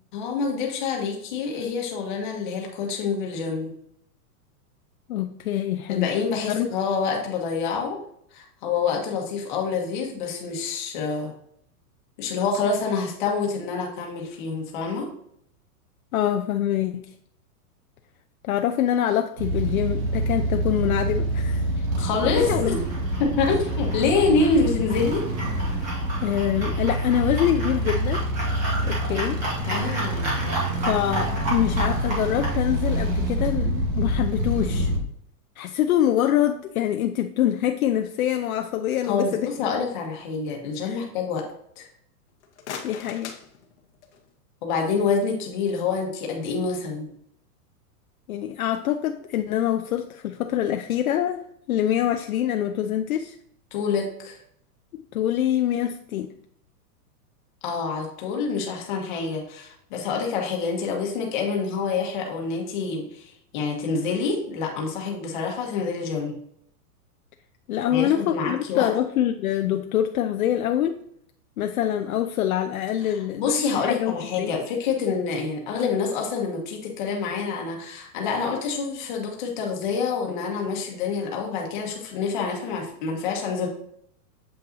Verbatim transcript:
هو ما اكدبش عليكي، هي شغلانة اللي هي الكوتشنج بالجيم. اوكي، حلو. الباقيين بحس ان جرب. هو وقت بضيعه. هو وقت لطيف او لذيذ، بس مش مش اللي هو خلاص انا هستموت ان انا اكمل فيهم، فاهمة؟ اه، فهمك. تعرفي ان انا علاقتي بالجيم تكاد تكون منعدمة. خالص. ليه ليه مش بتنزلي؟ آه لا، انا وزني كبير جدا. اوكي. آه. فمش عارفة، جربت انزل قبل كده، ما حبيتوش. حسيته مجرد يعني انت بتنهكي نفسيا وعصبيا هو بصي وجسديا. هقولك على حاجة، الجيم محتاج وقت. دي حقيقة. وبعدين وزنك كبير، اللي هو انتي قد ايه مثلا؟ يعني اعتقد ان انا وصلت في الفترة الاخيرة ل مية وعشرين. انا متوزنتش. طولك؟ طولي مية وستين. اه، على الطول مش احسن حاجة. بس هقولك على حاجة، انتي لو جسمك قابل ان هو يحرق وان انتي يعني تنزلي، لا انصحك بصراحة تنزلي جيم. لا، هو انا هياخد معاكي فكرت اروح وقت. لدكتور تغذية الاول، مثلا اوصل على الاقل ل بصي هقولك حاجة على حاجة، وستين. فكرة ان يعني اغلب الناس اصلا لما بتيجي تتكلم معايا، انا انا لا انا قلت اشوف دكتور تغذية وان انا امشي الدنيا الاول، بعد كده اشوف نفع نفع ما ما نفعش انزل.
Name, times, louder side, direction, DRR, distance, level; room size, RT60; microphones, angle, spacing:
voice 1, 0.1-3.7 5.9-8.0 8.3-11.3 12.2-15.1 21.8-22.8 23.2-25.3 29.1-29.2 29.7-30.3 39.1-41.4 41.8-41.9 44.6-47.1 53.7-54.4 57.6-66.4 67.9-68.9 73.1-83.7, left 5 dB, 30° left, 1 dB, 1.2 m, -27 dB
voice 2, 5.1-6.1 6.5-6.7 16.1-17.1 18.4-21.7 22.2-22.8 26.2-28.2 28.8-29.4 30.9-34.9 35.6-39.5 40.8-41.1 42.8-43.4 48.3-53.4 54.9-56.3 67.7-71.0 71.6-73.4 73.8-74.6, left 11 dB, 65° left, 7 dB, 0.5 m, -25 dB
sound 1, 19.4-35.0, right 1 dB, 60° right, 1.7 m, -26 dB
sound 2, 22.1-32.6, right 1 dB, 15° right, 1.2 m, -33 dB
sound 3, 42.3-44.4, left 7 dB, 45° left, 0.9 m, -40 dB
7.8 x 5.5 x 2.6 m, 0.70 s
supercardioid pair, 180°, 47 cm